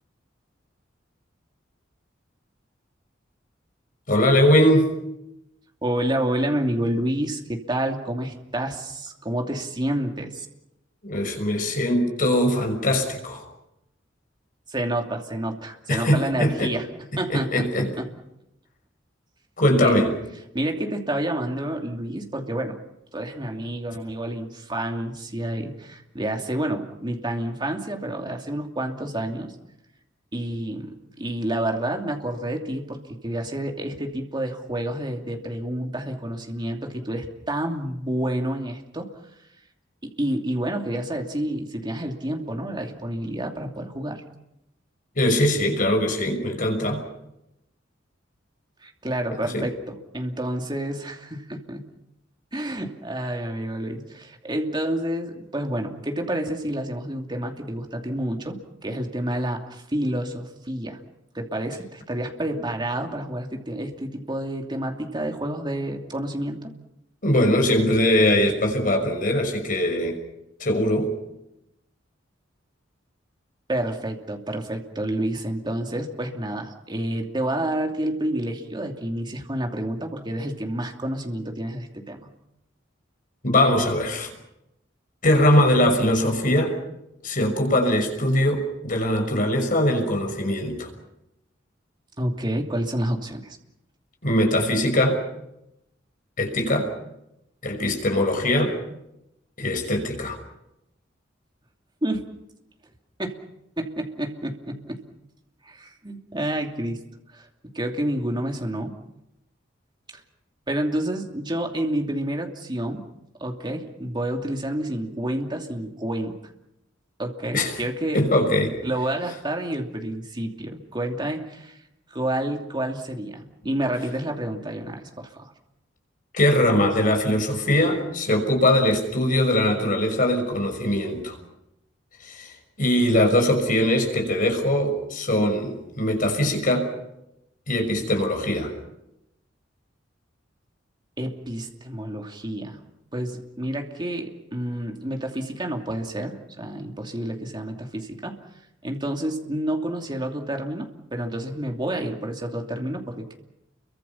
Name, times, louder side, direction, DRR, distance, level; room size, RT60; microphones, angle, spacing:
voice 1, 4.1-4.9 11.0-13.4 15.9-16.7 17.1-17.9 19.6-20.1 45.1-47.0 49.5-49.7 67.2-70.2 70.6-71.2 83.4-84.3 85.2-86.7 87.2-90.9 94.2-95.2 96.4-96.9 97.6-98.8 99.6-100.4 117.5-117.7 118.1-118.8 126.3-131.4 132.2-136.9 137.7-138.7, left 1 dB, 45° left, 4 dB, 6.0 m, -21 dB
voice 2, 5.8-10.5 14.7-16.8 17.2-18.1 19.8-20.0 20.5-22.8 23.1-29.5 30.3-39.2 40.0-44.2 48.8-51.9 52.5-61.0 61.3-66.7 73.7-82.3 92.2-93.6 102.0-102.3 103.2-103.4 103.8-105.0 105.6-107.0 107.3-109.0 110.1-110.2 110.7-113.1 113.4-116.4 117.2-118.2 118.8-121.8 122.1-125.5 141.2-142.8 143.1-148.4 148.8-153.3, right 1 dB, 25° right, 3 dB, 2.8 m, -29 dB
30.0 x 24.0 x 5.8 m, 0.85 s
head